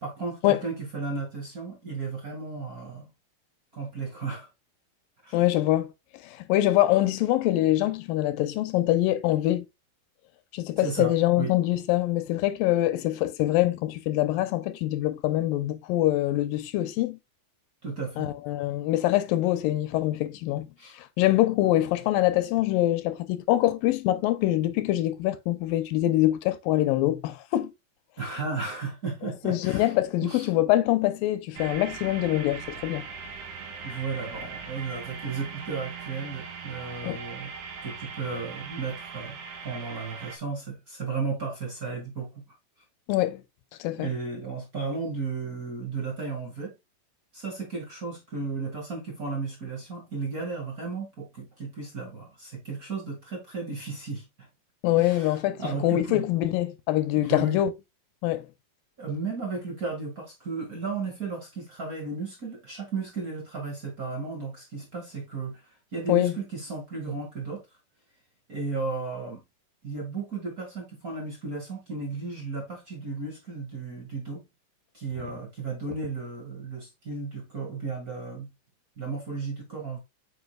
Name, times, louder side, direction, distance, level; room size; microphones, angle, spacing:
voice 1, 0.0-3.1 3.7-4.5 5.2-5.4 10.8-11.6 17.8-18.3 20.8-21.0 28.2-29.9 30.2-30.5 33.8-37.5 37.8-42.4 44.0-46.7 47.3-54.5 55.0-56.3 57.2-57.6 59.0-67.7 68.5-69.4 69.8-74.4 74.9-78.5 79.0-80.0, right 4 dB, 30° right, 1.8 m, -34 dB
voice 2, 5.3-5.9 6.2-9.7 10.5-17.2 18.2-20.7 20.9-27.7 29.5-33.0 37.0-37.2 43.1-43.4 43.8-44.1 54.8-57.7 58.2-58.5 66.1-66.4, left 15 dB, 85° left, 2.4 m, -24 dB
sound 1, 31.5-40.4, right 5 dB, 65° right, 2.8 m, -40 dB
7.9 x 5.9 x 2.3 m
omnidirectional pair, 4.1 m